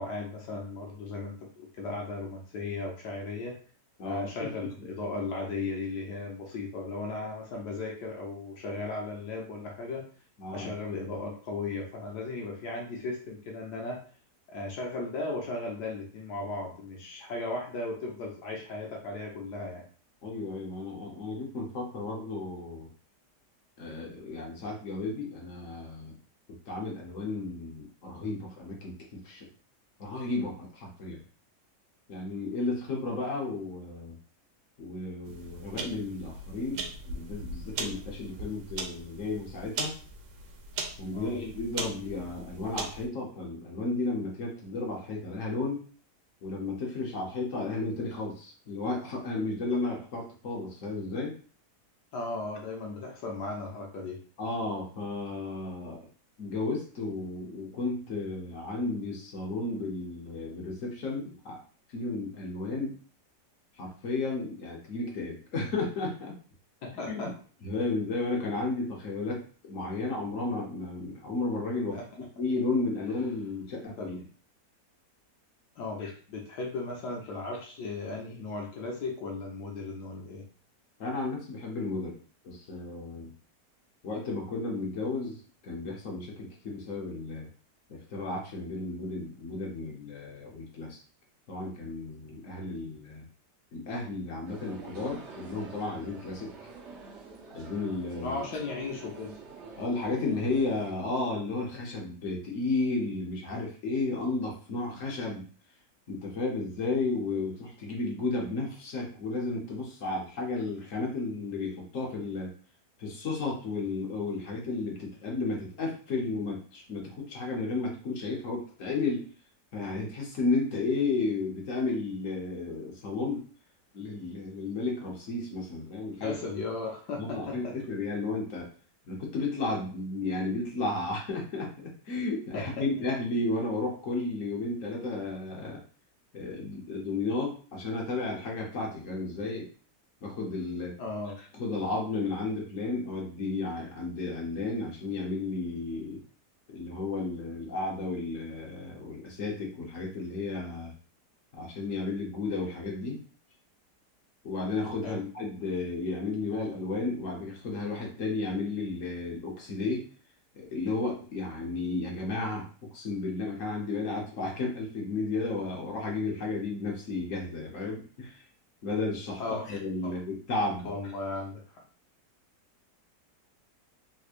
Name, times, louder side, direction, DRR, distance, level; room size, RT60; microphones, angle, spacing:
voice 1, 0.0-3.6 4.0-10.0 10.5-14.0 14.5-19.8 41.1-41.4 52.1-54.2 66.8-67.3 71.9-72.0 74.0-74.1 75.8-80.4 98.2-99.4 126.2-127.8 132.5-132.6 141.0-141.4 155.0-155.2 169.4-169.7 170.0-170.1 170.8-171.6, left 3 dB, 75° left, -1 dB, 1.3 m, -36 dB
voice 2, 4.0-4.9 10.4-10.7 20.2-22.9 23.8-26.2 26.7-29.5 30.0-31.2 32.1-34.2 34.8-39.9 41.0-45.8 46.4-51.4 54.4-56.1 56.4-61.6 61.9-63.0 63.8-66.3 67.1-67.3 67.6-72.0 72.4-74.2 76.0-76.1 81.0-82.2 82.4-83.3 84.0-87.5 87.9-91.0 91.5-93.3 93.7-96.5 97.5-98.4 99.7-105.4 106.1-112.5 113.0-119.3 119.7-123.4 123.9-126.4 127.2-128.7 129.1-135.8 136.3-139.7 140.2-140.9 141.4-146.2 146.7-150.9 151.5-153.2 154.4-160.1 160.5-162.7 162.9-168.4 168.8-170.9, left 3 dB, 55° left, -1 dB, 1.2 m, -33 dB
sound 1, 35.2-43.1, right 3 dB, 75° right, 1.2 m, -39 dB
sound 2, 94.5-100.9, right 4 dB, 55° right, 0.8 m, -47 dB
3.5 x 3.1 x 2.4 m, 0.41 s
omnidirectional pair, 1.8 m